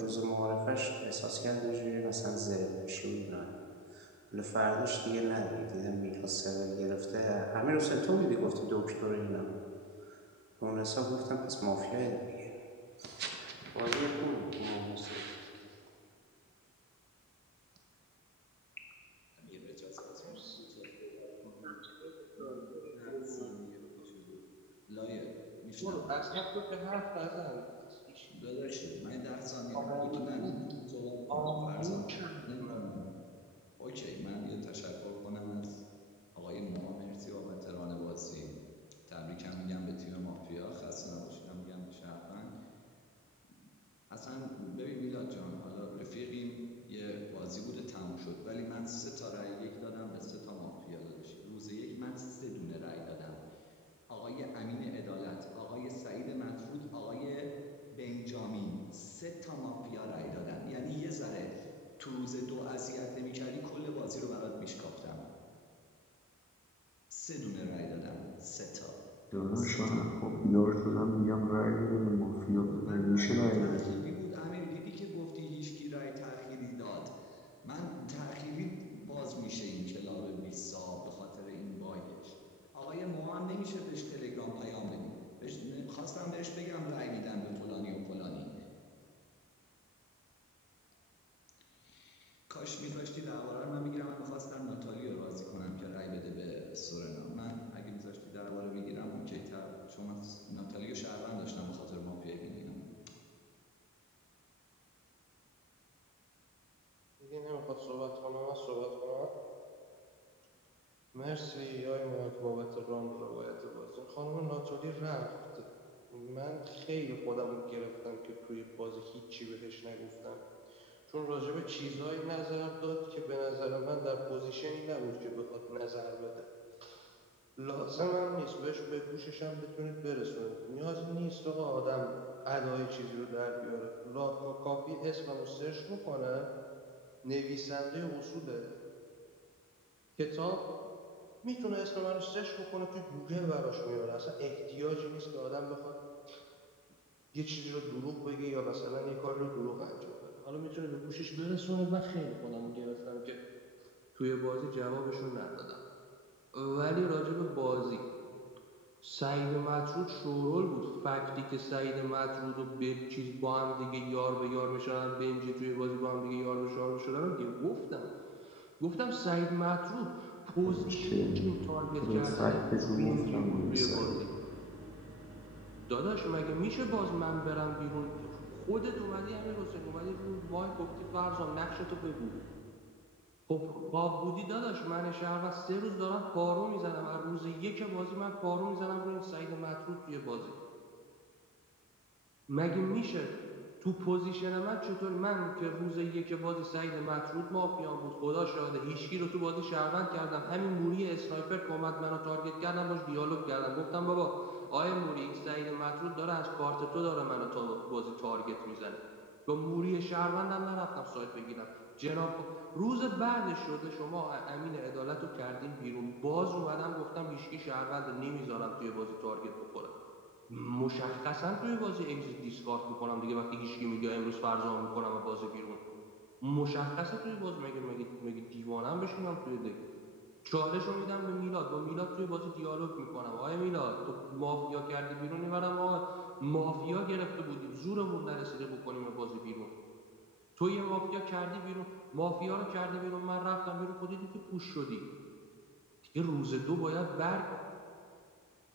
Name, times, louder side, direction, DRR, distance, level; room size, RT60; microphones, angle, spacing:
voice 1, 0.0-3.5 3.9-9.4 10.1-10.2 10.6-12.5 13.0-15.5, right 2 dB, 50° right, 3 dB, 0.8 m, -35 dB
voice 2, 19.4-21.6 22.4-22.6 22.9-24.4 24.9-25.3 25.6-26.1 28.3-32.1 32.5-33.2 33.8-35.8 36.3-38.5 39.1-42.5 44.1-46.6 46.9-53.6 54.1-57.5 57.9-61.7 62.0-65.2 67.1-68.9 69.6-70.5 72.5-82.3 82.7-85.1 85.4-88.5 91.8-102.8, left 1 dB, 55° left, 3 dB, 0.8 m, -43 dB
voice 3, 20.2-20.6 21.6-21.7 22.0-22.1 22.4-23.5 25.8-27.6 27.9-28.4 29.7-30.5 31.3-32.8 107.2-109.3 111.1-115.3 115.5-115.7 116.1-120.4 120.7-126.4 126.8-127.1 127.6-132.2 132.4-136.5 137.2-138.7 140.2-140.6 141.4-145.9 146.3-146.4 147.3-153.4 154.2-155.8 156.5-158.0 159.0-168.1 168.3-172.6 173.0-174.3 175.9-182.3 183.5-190.5 192.5-193.3 193.8-209.0 209.5-211.7 212.0-219.9 220.5-225.8 226.4-229.7 230.4-239.7 240.6-241.8 242.1-245.0 246.1-247.4, right 2 dB, 25° right, 4 dB, 0.4 m, -37 dB
voice 4, 69.3-73.9 170.7-171.4 172.0-174.1, left 1 dB, 10° left, 1 dB, 0.7 m, -32 dB
sound 1, 170.5-182.5, right 1 dB, 85° right, 1.7 m, -50 dB
6.9 x 6.6 x 4.4 m, 2.2 s
head